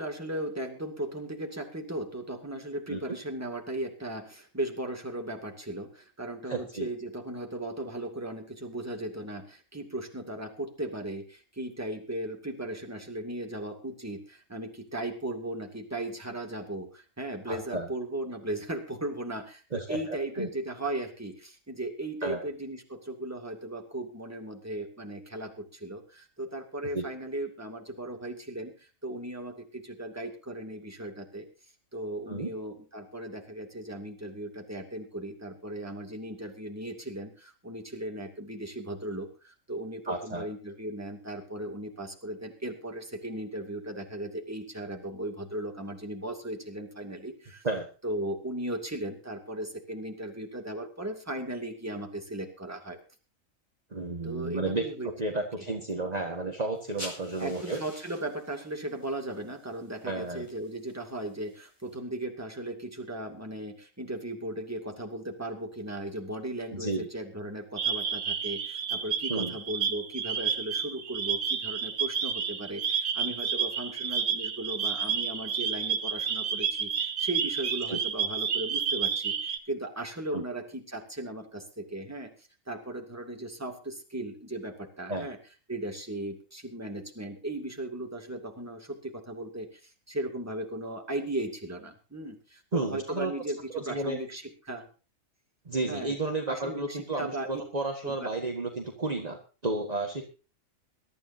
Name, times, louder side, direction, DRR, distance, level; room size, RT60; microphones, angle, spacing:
voice 1, 0.0-4.2 4.5-5.9 6.2-9.4 9.7-11.2 11.6-14.2 14.5-16.9 17.2-19.4 19.7-21.3 21.7-22.8 23.1-25.5 25.8-26.0 26.4-28.7 29.0-29.5 30.0-31.4 31.9-37.3 37.7-39.3 39.7-47.3 48.0-53.0 54.2-55.1 57.4-61.5 61.8-63.7 64.0-68.6 68.9-72.8 73.2-76.9 77.2-79.3 79.7-81.4 81.9-82.3 82.7-83.7 84.1-84.7 85.0-85.4 85.7-86.3 86.7-88.8 89.3-89.7 90.1-92.3 92.7-93.6 93.9-94.4 94.7-94.8 95.9-96.1 96.5-97.5 98.0-98.3, right 1 dB, 10° right, 3 dB, 2.4 m, -36 dB
voice 2, 6.4-6.9 17.5-17.9 19.7-20.5 22.2-22.4 26.9-27.1 32.3-32.5 40.0-40.4 47.6-47.9 53.9-54.8 55.2-57.8 60.0-60.4 66.7-67.1 69.3-69.6 77.9-78.0 80.3-80.4 85.1-85.3 92.7-93.3 93.7-94.2 95.6-99.4 99.6-100.2, right 2 dB, 30° right, 2 dB, 1.7 m, -32 dB
sound 1, 56.7-61.9, left 1 dB, 20° left, 4.7 m, -48 dB
sound 2, 67.8-79.6, right 7 dB, 80° right, 1.6 m, -30 dB
22.5 x 12.5 x 2.8 m, 0.34 s
omnidirectional pair, 1.4 m